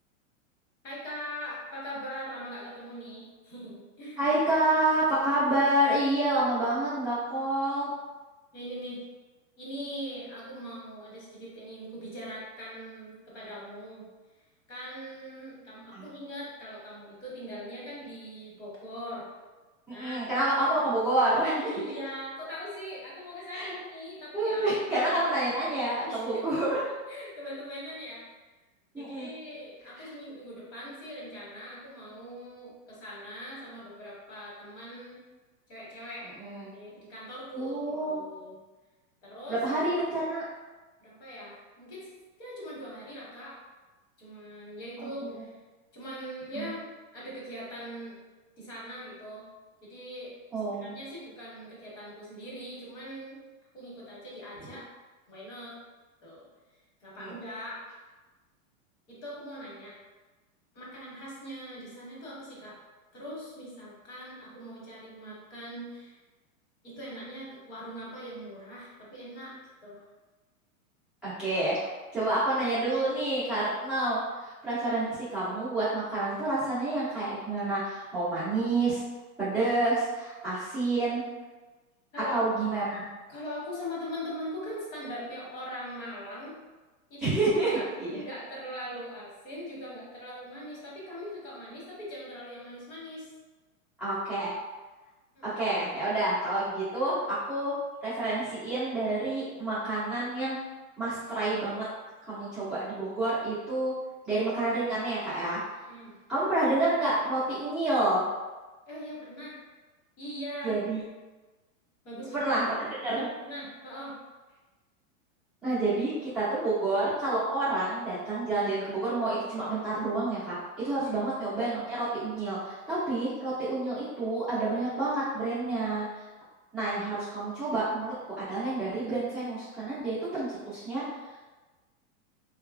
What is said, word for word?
Hai Kak, apa kabar? Lama gak ketemu nih. Hai Kak, apa kabar? Iya, lama banget nggak call. Nah ini nih, ini aku mau ada sedikit yang ingin kubicarakan kepadamu. Kan kamu, aku ingat kalau kamu itu tinggalnya kan di Bogor. Nah, Mm-mm, karena aku mau ke Bogor. iya, kok tahu sih? Aku mau ke sana nih, tapi ya Karena kamu nanya-nanya ke Bogor. teman-temannya ya. Jadi Mm-mm. aku seminggu depan sih rencana aku mau ke sana sama beberapa teman cewek-cewek di, Mm-mm. di kantorku gitu. Oh, Terus berapa hari rencana? berapa ya? Mungkin s- ya cuma dua hari lah Kak. Cuman ya itu, Oh, iya. cuman ya Mm. ada kegiatan di sana gitu. Jadi sebenarnya Oh, sih bukan kegiatanku sendiri, cuman aku ngikut aja diajak. Why not? Tuh, kenapa Mm. enggak? Itu aku mau nanya, makanan khasnya di sana itu apa sih Kak? Terus misalkan aku mau cari makan, itu enaknya warung apa yang murah tapi enak gitu. Oke, coba aku nanya dulu nih, karena preferensi kamu buat makanan tuh rasanya yang kayak gimana? Mau manis, pedas, asin, Kalau atau gimana? kalau aku sama teman-temanku kan standarnya orang Malang, itu nggak Iya. nggak terlalu asin juga nggak terlalu manis. Tapi kami suka manis tapi jangan terlalu yang manis-manis. Oke. Oke, Mm-mm. ya udah kalau gitu aku referensiin dari makanan yang must try banget kamu coba di Bogor itu dari makanan ringannya ya Kak ya. Mm. Kamu pernah dengar nggak roti unyil? Eh ya pernah. Iya, Jadi bagus juga. pernah pernah dengar. Pernah pernah. Oh, oh. Nah jadi kita tuh Bogor kalau orang datang jalan-jalan ke Bogor mau itu cuma bentar doang ya Kak. Itu harus banget nyoba yang namanya roti unyil. Tapi roti unyil itu ada banyak banget brandnya. Nah, yang harus kamu coba menurutku adalah yang dari brand Venus karena dia itu pencetusnya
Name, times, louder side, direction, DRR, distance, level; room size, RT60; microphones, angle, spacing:
voice 1, 0.8-4.2 8.5-9.0 9.6-14.1 14.7-19.2 19.9-20.2 21.7-25.1 26.0-26.4 26.8-28.2 28.9-35.2 35.7-36.3 36.7-37.8 38.0-38.5 39.2-39.6 41.0-42.1 42.4-43.6 44.2-45.6 45.9-46.8 47.1-48.2 48.6-49.5 49.8-50.3 50.8-53.4 53.7-54.9 55.3-55.8 56.2-56.4 57.0-57.8 59.1-59.9 60.7-62.8 63.1-66.2 66.8-69.6 69.8-70.0 82.1-82.4 83.3-86.5 87.1-93.3 95.3-95.6 105.8-106.1 108.9-109.6 110.2-110.8 112.0-112.5 113.0-114.2 121.0-121.2, equal, 60° left, -5 dB, 1.3 m, -41 dB
voice 2, 4.2-7.9 15.9-16.1 19.9-21.7 23.5-23.7 24.3-26.8 28.9-29.3 29.9-30.1 36.4-36.7 37.5-38.2 39.5-40.4 45.0-45.4 46.5-46.7 50.5-50.9 57.2-57.3 71.2-79.0 79.4-81.2 82.3-83.0 87.2-88.2 94.0-94.5 95.6-97.8 98.0-100.6 101.0-101.9 102.3-103.9 104.3-105.6 106.3-108.2 110.6-111.1 112.3-113.3 115.6-120.5 120.8-126.1 126.7-131.0, right 2 dB, ahead, -16 dB, 0.4 m, -28 dB
2.9 x 2.4 x 2.4 m, 1.2 s
supercardioid pair, 155°, 41 cm